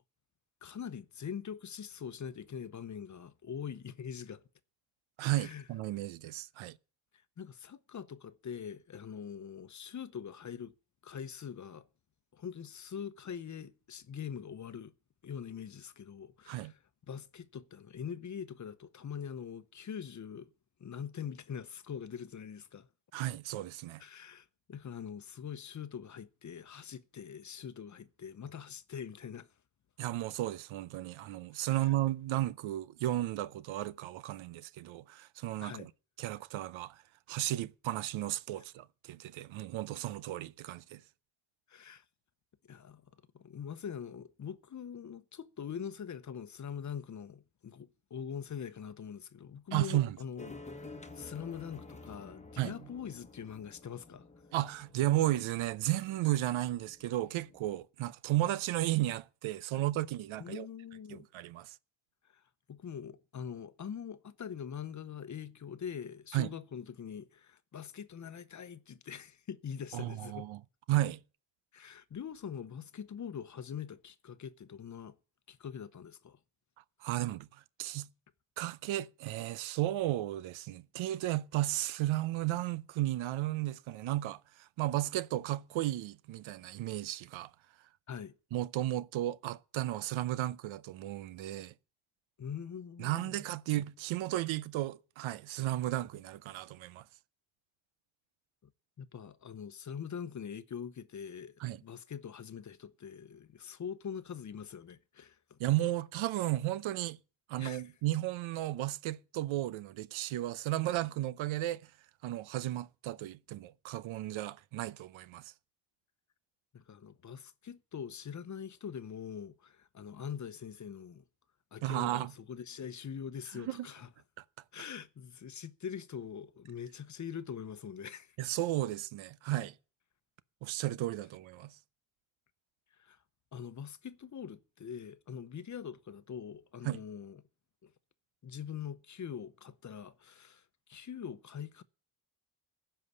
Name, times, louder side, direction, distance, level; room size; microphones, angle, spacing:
voice 1, 0.6-4.4 5.3-5.6 7.4-10.7 11.0-11.9 12.3-14.9 15.2-16.8 17.1-20.5 20.8-22.9 24.0-29.5 31.6-31.9 35.6-35.9 41.7-42.0 42.7-43.0 43.3-54.3 60.4-61.3 62.3-62.4 62.7-70.5 71.7-75.1 75.5-76.4 88.1-88.3 92.4-93.4 98.6-98.7 99.0-105.6 107.6-107.9 116.7-121.2 121.7-124.1 124.7-128.4 133.0-133.2 133.5-137.4 137.8-137.9 138.4-141.8, left 7 dB, 40° left, 0.8 m, -43 dB
voice 2, 5.2-6.8 16.5-16.7 23.1-24.0 30.0-35.9 36.2-37.0 37.3-41.0 49.7-50.2 52.6-52.7 54.5-60.7 61.1-61.8 66.3-66.5 69.9-70.6 70.9-71.2 77.0-78.1 78.6-87.5 88.5-91.7 93.0-97.0 101.6-101.8 105.6-107.2 107.5-111.8 112.2-115.5 121.8-122.3 123.7-123.9 128.4-129.7 130.6-131.8 136.8-137.0, right 15 dB, 80° right, 0.7 m, -34 dB
sound 1, 50.4-57.9, left 3 dB, 15° left, 1.2 m, -52 dB
15.0 x 5.7 x 9.6 m
cardioid pair, 100°, 46 cm